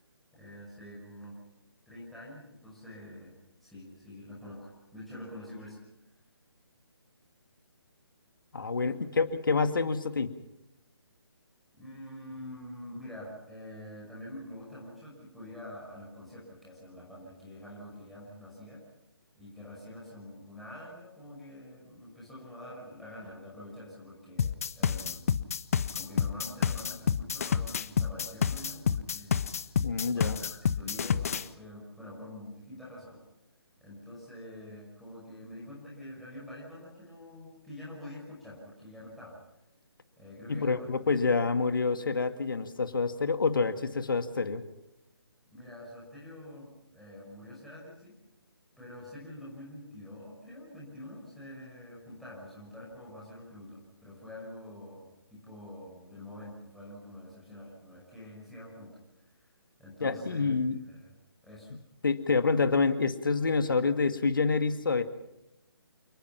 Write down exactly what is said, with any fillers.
eh, hace unos treinta años, entonces sí, sí, lo conozco. De hecho, lo conocí por eso. Ah, bueno, ¿y qué, y qué más te gusta a ti? Mm, mira, eh, también me me gusta mucho tipo ir a, a los conciertos que hacen las bandas, que es algo que antes no hacía y que recién hace un, un año como que me empezó como a dar la gana de aprovechar eso porque em, como que normalmente las bandas que escucho no son desaparecieron mucho porque Mm, bueno, se ya. restituyeron, eh, bueno, por distintas razones. Entonces, como que me di cuenta que había varias bandas que, no, que ya no podía escuchar porque ya no estaban. Eh, creo Y por que ejemplo, pues ya murió Cerati, ya no está Soda Stereo, o todavía existe Soda Stereo. mira, Soda Stereo eh, murió Cerati, sí, pero sé que en dos mil veintidós, creo, veintiuno, se juntaron, se juntaron como para hacer un tributo, pero fue algo tipo del momento, fue algo como excepcional, no es que sigan juntos. Ya, Entonces, y eh, eso. te, te voy a preguntar también, ¿estos dinosaurios de Sui Generis todavía,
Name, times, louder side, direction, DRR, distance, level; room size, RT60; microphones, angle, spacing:
voice 1, 0.3-1.4 1.9-5.8 8.8-9.2 11.7-18.9 19.4-25.2 25.9-29.8 30.1-33.2 33.8-39.4 40.2-40.9 45.5-48.1 48.8-59.5 59.8-61.1 61.4-61.7, left 1 dB, ahead, -7 dB, 5.8 m, -46 dB
voice 2, 8.5-10.3 29.8-30.4 40.5-44.6 60.0-60.8 61.7-61.8 62.0-65.0, left 4 dB, 55° left, 10 dB, 2.0 m, -27 dB
sound 1, 24.4-31.4, left 7 dB, 35° left, 0.8 m, -28 dB
28.5 x 20.0 x 5.8 m, 0.87 s
figure-of-eight pair, 145°, 13 cm